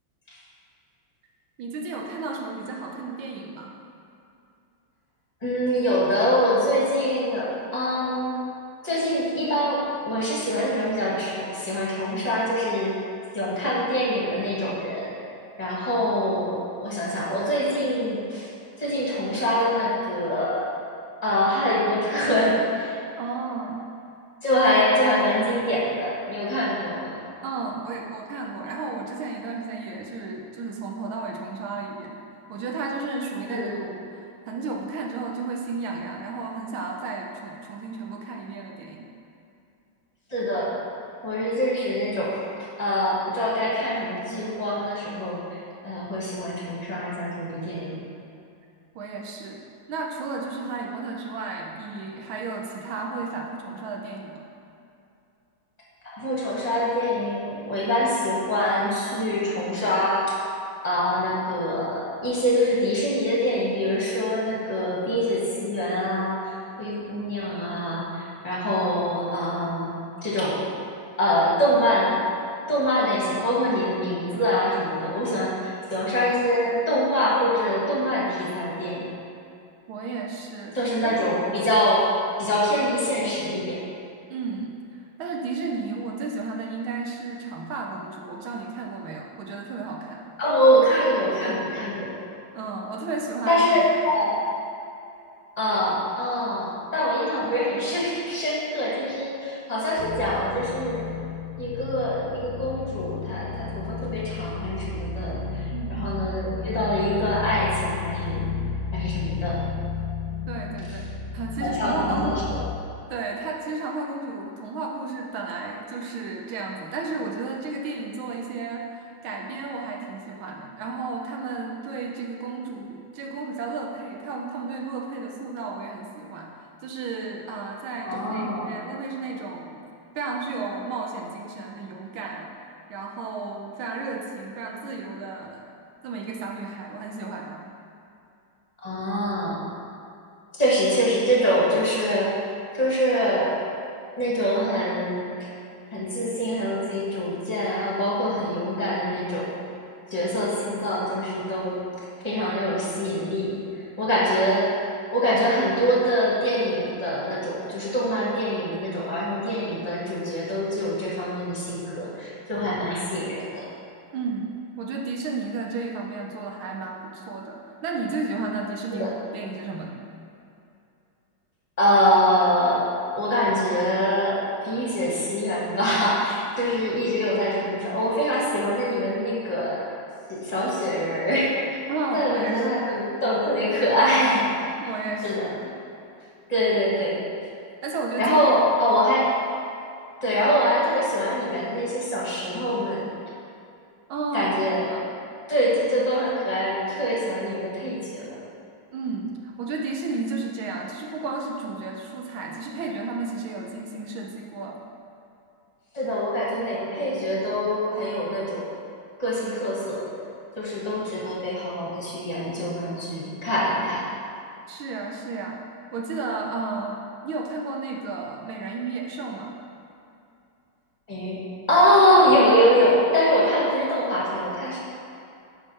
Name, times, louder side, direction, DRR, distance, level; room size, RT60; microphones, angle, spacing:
voice 1, 1.6-3.7 23.2-23.9 27.4-32.2 32.5-39.1 48.9-49.6 49.9-54.5 79.9-80.8 81.0-81.4 84.3-90.3 92.5-93.7 105.7-106.1 110.5-111.1 111.3-112.6 113.1-126.5 126.8-129.8 130.1-132.5 132.9-135.6 136.0-137.7 154.3-154.4 164.1-164.5 164.8-170.0 181.9-182.9 184.8-185.6 187.8-188.6 194.1-195.1 198.9-204.8 214.7-215.6 215.9-219.5, right 3 dB, 85° right, 1 dB, 1.5 m, -33 dB
voice 2, 5.4-8.3 8.8-13.0 13.3-15.1 15.6-18.5 18.8-20.7 21.2-22.9 24.4-27.2 33.5-33.9 40.3-40.8 41.2-42.5 42.8-48.0 56.1-60.4 60.8-69.9 70.2-70.7 71.2-72.2 72.7-79.1 80.7-82.0 82.4-83.8 90.4-92.1 93.5-94.3 95.6-101.0 101.6-108.5 108.9-109.6 111.6-112.6 128.0-128.7 138.8-139.6 140.5-142.3 142.7-143.6 144.2-145.5 145.9-149.5 150.1-151.7 152.2-154.6 155.1-163.6 168.9-169.1 171.8-179.8 180.3-181.5 182.1-184.5 185.2-185.5 186.5-187.2 188.2-189.3 190.2-193.1 194.3-195.0 195.5-198.4 205.9-208.6 209.2-210.1 210.6-214.1 221.1-221.4 221.7-224.8, equal, 20° left, -7 dB, 1.3 m, -24 dB
sound 1, 100.0-112.7, left 5 dB, 80° left, 0.8 m, -32 dB
4.9 x 4.8 x 5.5 m, 2.6 s
omnidirectional pair, 2.2 m